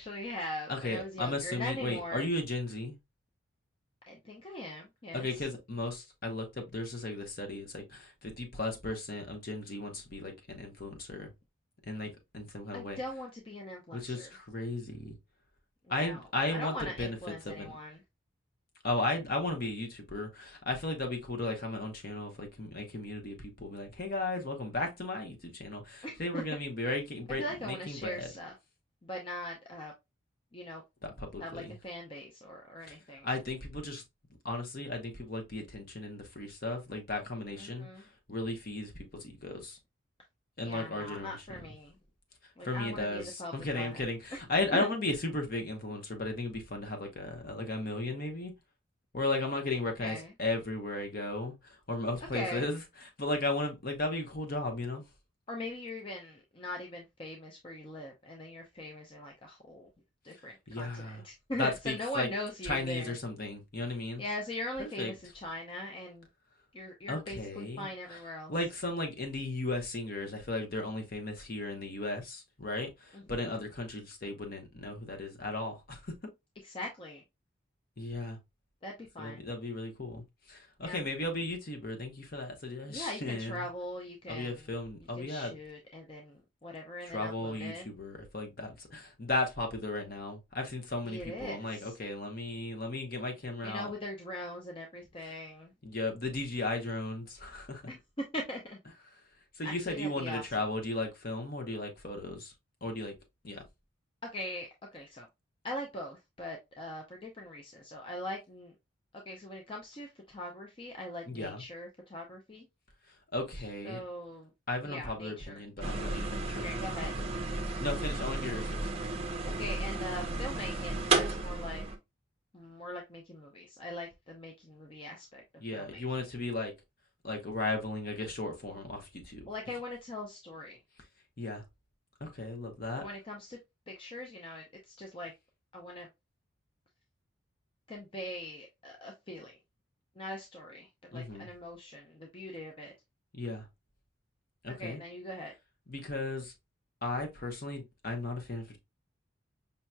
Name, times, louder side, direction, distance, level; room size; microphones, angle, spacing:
voice 1, 0.0-2.3 4.1-5.4 12.7-14.4 15.9-18.0 26.0-26.4 27.4-28.5 29.0-29.9 30.5-30.8 31.4-33.3 37.6-38.1 40.6-42.0 42.6-44.1 44.3-44.4 44.7-44.9 50.0-50.3 52.3-52.6 55.5-59.9 60.2-63.1 64.2-66.3 66.7-68.5 73.1-73.6 76.6-77.2 78.8-79.5 80.8-81.0 82.9-84.7 85.2-87.9 91.0-92.0 93.6-95.7 97.9-98.0 98.3-98.8 99.6-100.6 104.3-105.3 105.6-108.7 109.1-112.7 113.8-114.5 114.8-116.1 116.5-117.1 119.6-121.8 122.5-125.4 125.7-126.0 129.5-130.8 133.0-133.6 133.9-135.3 135.7-136.1 137.9-139.6 140.2-142.9 144.7-145.5, left 1 dB, 25° left, 0.6 m, -41 dB
voice 2, 0.7-3.0 5.1-11.3 11.9-13.0 13.9-15.1 15.9-17.7 18.8-28.3 31.0-31.7 32.9-33.0 33.2-34.0 34.4-39.8 40.6-41.4 42.6-48.5 49.1-55.0 60.7-61.2 61.6-62.3 62.6-64.2 64.8-65.1 67.1-67.9 68.5-76.1 78.0-78.4 79.2-83.7 84.3-85.6 87.0-93.9 95.8-97.8 99.5-102.5 102.8-103.2 103.4-103.6 111.3-111.6 113.3-114.0 114.7-116.7 117.0-117.1 117.8-118.9 125.6-126.7 127.2-129.5 131.4-131.6 132.2-133.0 141.1-141.5 143.3-143.7 144.6-145.0 145.9-146.5 147.0-148.8, left 2 dB, 45° left, 1.0 m, -35 dB
Kitchen fan, 115.8-122.0, right 2 dB, 30° right, 0.6 m, -33 dB
5.4 x 2.9 x 2.2 m
head